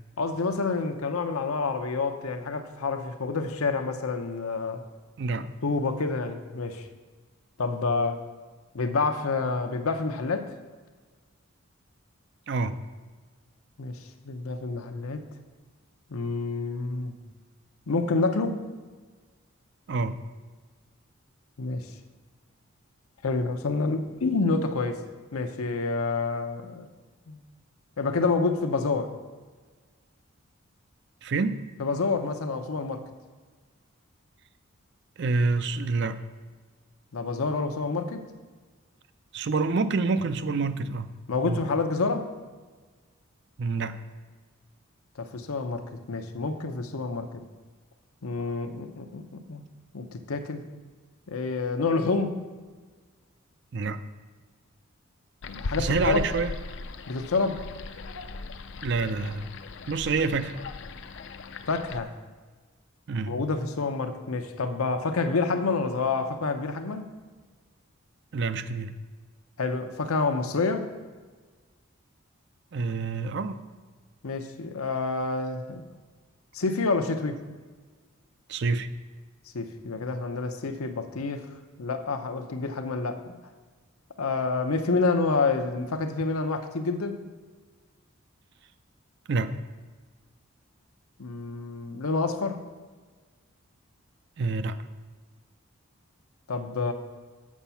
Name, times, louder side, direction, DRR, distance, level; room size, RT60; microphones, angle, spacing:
voice 1, 0.2-4.8 5.6-6.9 7.6-8.2 8.7-10.5 13.8-14.0 14.2-15.2 16.1-17.2 17.9-18.6 21.6-21.9 23.2-25.0 25.3-26.9 27.3-27.4 28.0-29.1 31.8-33.0 37.1-38.3 41.3-42.3 45.2-47.3 48.2-49.6 49.9-50.6 51.3-52.4 55.5-56.2 57.1-57.6 61.7-62.1 63.3-67.1 69.6-70.9 74.2-75.8 76.5-77.4 79.5-81.4 81.8-83.3 84.2-87.2 91.2-92.6 96.5-96.9, left 3 dB, 85° left, 7 dB, 0.7 m, -28 dB
voice 2, 12.5-12.8 19.9-20.2 31.2-31.6 35.2-36.2 39.3-41.1 41.4-41.6 43.6-44.0 53.7-54.0 55.8-56.5 58.8-59.5 59.9-60.6 63.1-63.4 68.3-68.9 72.7-73.6 78.5-78.9 89.3-89.6 94.4-94.8, right 4 dB, 55° right, 12 dB, 0.4 m, -27 dB
sound 1, 55.4-62.0, left 3 dB, 55° left, 0.4 m, -38 dB
7.3 x 7.1 x 5.6 m, 1.4 s
head